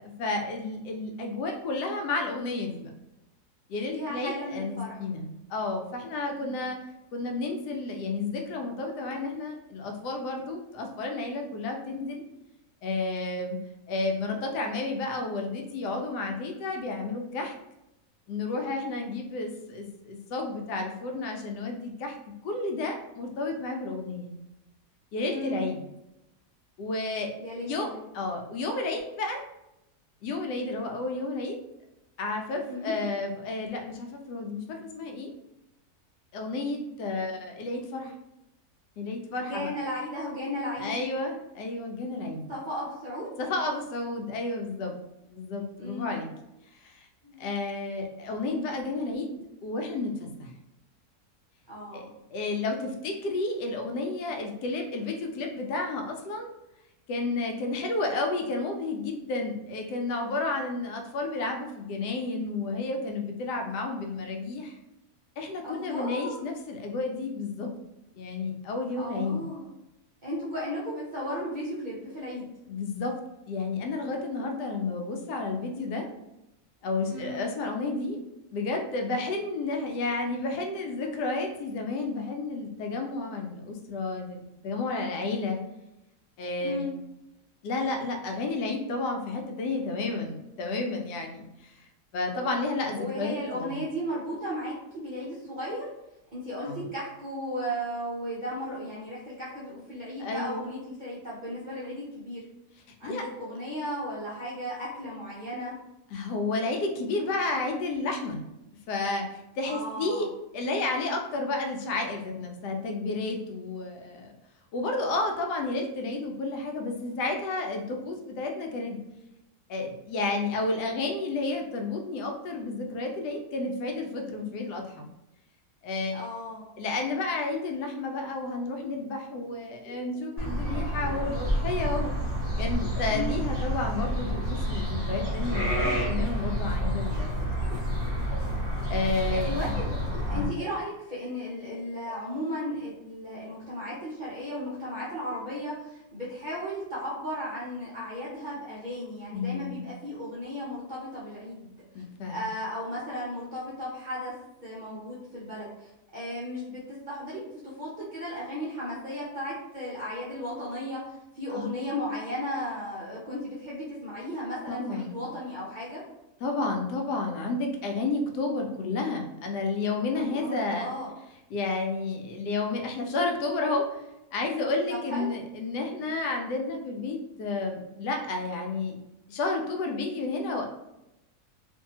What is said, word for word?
فال الأجواء كلّها مع الأغنية دي بقى، يا ليلة فيها العيد حاجة من آآ الفرح. مسكينة، آه، فإحنا كنا كنا بننزل يعني الذكرى مرتبطة معايا إن إحنا الأطفال برضه، أطفال العيلة كلّها بتنزل آمم، آآ مراتات عمامي بقى ووالدتي يقعدوا مع تيتة بيعملوا الكحك، نروح إحنا نجيب الص الص الصاج بتاع الفرن عشان نودّي الكحك، كل ده مرتبط معايا بالأغنية، يا ليلة إمم. العيد. يا ليلة ويوم العيد. آه، ويوم العيد بقى، يوم العيد اللي هو أول يوم العيد عفاف آآ آآ لأ مش عفاف راضي، مش فاكرة اسمها إيه، أغنية العيد فرحة، العيد فرحة جانا بقى. العيد أهو جانا العيد. أيوه، أيوه جانا العيد. صفاء أبو السعود؟ صفاء أبو السعود أيوه بالضبط، بالضبط برافو إمم. عليكِ. آآ أغنية بقى جانا العيد وإحنا بنتفسح. آه. آآ لو تفتكري الأغنية الكليب الفيديو كليب بتاعها أصلًا كان كان حلو أوي، كان مبهج جدًا، آآ كان عبارة عن أطفال بيلعبوا في الجناين وهي كانت بتلعب معاهم بالمراجيح، إحنا كنا بنعيش الله! نفس الأجواء دي بالضبط، يعني أول يوم العيد. آه، أنتم كأنكم بتصوروا الفيديو كليب في العيد. بالضبط، يعني أنا لغاية النهارده لمّا بابُص على الفيديو ده أو اس إمم. أسمع الأغنية دي بجد باحن يعني باحن لذكرياتي زمان، باحن للتجمُّع الأسرة، لتجمُّع العيلة، آمم إمم. لا، لأ، لأ، أغاني العيد طبعًا في حتّة تانية تمامًا، تمامًا يعني، فطبعًا ليها لأ وهي ذكريات الأغنية دي مربوطة معاكِ بالعيد الصغير؟ أنتِ قُلتِ آه. الكحك و وده مر يعني ريحة الكحك ب في العيد بقى أيوه. وأغنية ليلة العيد، طب بالنسبة للعيد الكبير، عندِك لأ. أغنية والّا حاجة أكلة معيّنة؟ هو العيد الكبير بقى عيد اللحمة، فتحسّيه آه. لايق عليه أكتر بقى الشعائر ذات نفسها، التكبيرات و وبرضه آه طبعًا يا ليلة العيد وكل حاجة، بس ساعتها الطقوس بتاعتنا كانت آآ يعني أو الأغاني اللي هي بتربطني أكتر بذكريات العيد كانت في عيد الفطر مش في عيد الأضحى، آآ آه. لإن بقى عيد اللحمة بقى وهنروح ندبح ونشوف الذبيحة والأضحية و كانت ليها طبعًا برضه طقوس وذكريات تانية أكتر منها برضه عيد الفطر. آآ دلوقتي أنتِ إيه رأيِك في إن ال ال عمومًا ال المجتمعات الشرقية والمجتمعات العربية بتحاول تعبّر عن أعيادها بأغاني، يعني دايمًا اهم. بيبقى في أغنية مرتبطة بالعيد إمم، فعلًا. آآ أو مثلًا مرتبطة بحدث موجود في البلد، آآ مش بتستحضري في طفولتِك كده الأغاني الحماسية بتاعة الأعياد الوطنية، في آه. أغنية معيّنة كنتِ بتحبي تسمعيها مثلًا في عيد طبعًا. وطني أو حاجة؟ طبعًا، طبعًا، عندِك أغاني أكتوبر كلّها، أنا ليومنا هذا الله! يعني ليوم إحنا في شهر أكتوبر أهو، عايزة أقول طب لِك إن حلو. إن إحنا عندنا في البيت لأ، يعني شهر أكتوبر بييجي من هنا و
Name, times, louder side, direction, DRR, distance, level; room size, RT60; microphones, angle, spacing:
voice 1, 0.0-2.9 3.7-6.8 7.1-12.2 12.8-13.6 13.9-17.5 18.3-22.2 22.4-24.3 25.1-25.9 26.8-27.3 27.7-27.9 28.1-29.4 30.2-31.6 32.2-35.3 36.3-38.1 39.0-39.7 40.8-42.5 43.4-44.9 45.3-46.3 46.8-47.1 47.4-50.5 51.9-56.5 57.1-64.8 65.4-67.7 68.1-69.5 72.7-73.2 73.5-76.1 76.8-78.2 78.5-85.6 86.4-86.9 87.6-91.8 92.1-93.9 96.6-96.9 100.2-100.7 103.0-103.2 106.1-108.4 108.9-110.3 110.5-114.4 114.7-119.0 119.7-125.1 125.8-126.3 126.8-132.2 132.6-137.3 137.6-137.9 138.9-139.8 140.3-140.6 149.3-149.8 151.9-152.5 161.5-161.7 164.7-165.2 166.4-170.9 171.5-174.0 174.3-179.0 179.3-180.7, left 3 dB, 85° left, 3 dB, 1.2 m, -31 dB
voice 2, 3.9-5.0 6.4-6.7 25.3-25.7 27.4-28.1 32.7-32.9 39.4-40.9 42.5-43.3 45.8-46.2 47.2-47.5 51.7-52.1 65.6-66.4 69.0-69.7 70.2-72.5 77.1-77.4 86.6-86.9 92.9-95.9 96.3-102.4 103.0-105.7 109.6-110.3 126.1-126.7 133.1-133.4 139.3-140.0 140.3-151.8 152.3-154.3 154.6-156.8 157.1-161.0 161.3-166.0 170.1-171.1 175.1-175.3, equal, 55° right, -8 dB, 0.5 m, -35 dB
sound 1, 129.3-142.1, left 2 dB, 55° left, 0.7 m, -49 dB
sound 2, 130.4-140.5, equal, 25° right, 1.0 m, -29 dB
2.6 x 2.6 x 2.8 m, 0.90 s
omnidirectional pair, 1.7 m